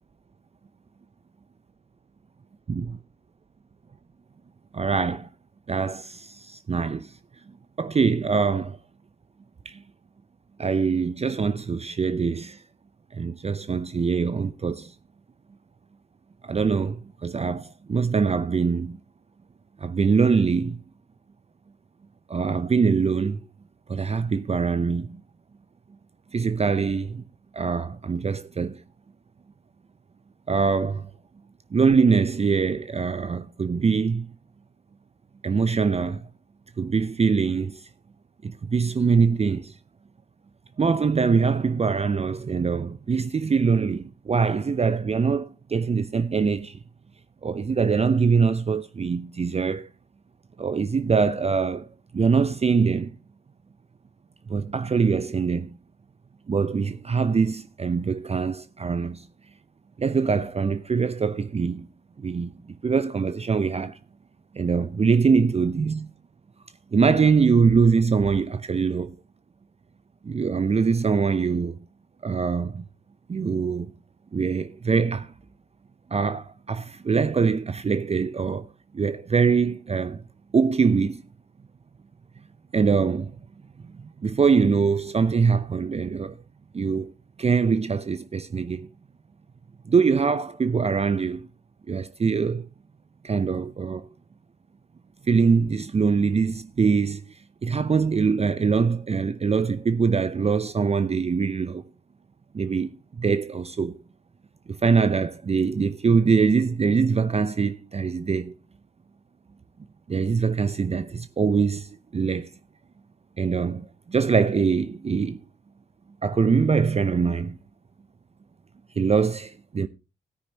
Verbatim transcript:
All right, that's nice. Okay, um, I just want to share this and just want to hear your own thoughts. I don't know because I've most time I've been I've been lonely or I've been alone, but I have people around me. Physically, uh, I'm just that. Uh, Loneliness here uh, could be emotional, it could be feelings, it could be so many things. More often time we have people around us and um, we still feel lonely. Why? Is it that we are not getting the same energy? Or is it that they're not giving us what we deserve? Or is it that uh, we are not seeing them, but actually we are seeing them? But we have these um, vacants around us. Let's look at from the previous topic we we the previous conversation we had and uh, relating it to this. Imagine you losing someone you actually love. You um losing someone you uh, you were very uh, uh, aff- let's call it afflicted or you were very um, okay with, and um before you know something happened and uh, you can't reach out to this person again. Though you have people around you, you are still kind of uh, feeling this lonely, this space. It happens a, a lot, a, a lot with people that lost someone they really love, maybe death or so. You find out that they, they feel there is this, there is this vacancy that is there. There is this vacancy that is always left. And um, just like a, a, I could remember a friend of mine. He lost the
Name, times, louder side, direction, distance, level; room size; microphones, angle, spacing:
voice 1, 4.7-5.3 5.7-7.2 7.8-8.8 9.7-9.8 10.6-12.6 13.1-14.9 16.4-19.0 19.8-20.8 22.3-23.4 23.9-25.2 26.3-27.2 27.5-28.8 30.5-31.1 31.7-34.3 35.4-36.3 36.8-37.9 38.4-39.8 40.8-46.8 47.4-49.9 50.6-51.9 52.1-53.2 54.5-55.8 56.5-59.3 60.0-61.9 62.2-62.5 62.8-64.0 64.5-66.1 66.9-69.2 70.2-71.8 72.2-72.9 73.3-73.9 74.3-75.3 76.1-78.7 78.9-80.2 80.5-81.2 82.7-83.3 84.0-86.4 86.7-87.1 87.4-88.9 89.9-91.5 91.9-92.7 93.2-94.1 95.2-101.8 102.5-104.0 104.7-108.5 110.1-112.5 113.4-115.4 116.2-117.5 119.0-119.9, right 5 dB, 30° right, 0.7 m, -23 dB
16.5 x 9.6 x 2.9 m
hypercardioid pair, 40°, 21 cm